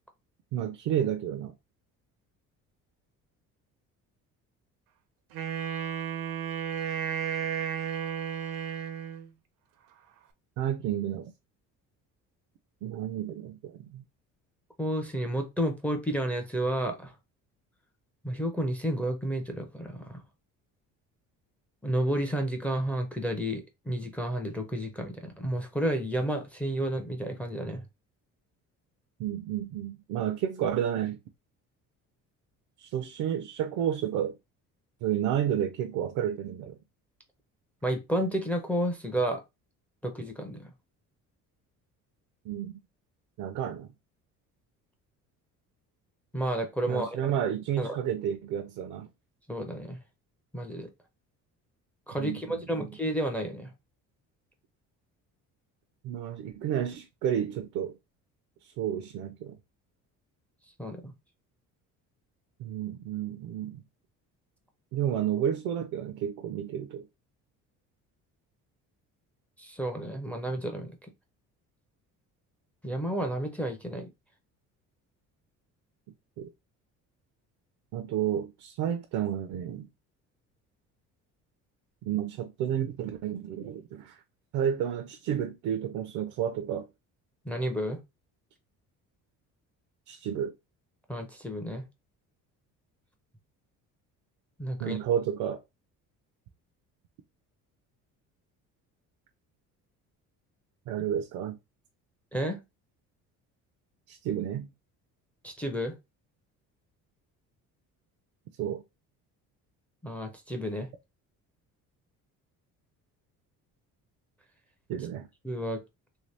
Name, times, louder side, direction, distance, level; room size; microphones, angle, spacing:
voice 1, 0.5-1.5 10.6-11.3 12.8-14.0 29.2-31.2 32.8-34.4 35.0-36.8 42.5-42.8 43.4-43.9 46.9-49.1 52.2-52.9 56.0-57.9 58.6-59.6 62.6-63.8 64.9-67.1 76.4-76.5 77.9-79.9 82.0-84.2 84.5-86.9 90.1-90.5 94.8-95.6 100.9-101.6 104.1-104.7 108.6-108.8 114.9-115.3, right 10 dB, 65° right, 0.5 m, -31 dB
Wind instrument woodwind instrument, 5.3-9.3, right 9 dB, 90° right, 0.8 m, -33 dB
voice 2, 14.8-17.1 18.2-20.2 21.8-27.8 37.8-39.4 40.0-40.7 46.3-47.4 47.8-48.0 49.5-50.0 50.5-50.9 52.1-53.7 60.8-61.1 69.6-71.0 72.8-74.1 87.5-88.0 91.1-91.8 94.6-95.0 102.3-102.6 105.4-105.9 110.0-110.9 115.4-115.8, right 1 dB, 5° left, 0.4 m, -31 dB
3.2 x 2.8 x 3.2 m
cardioid pair, 160°, 31 cm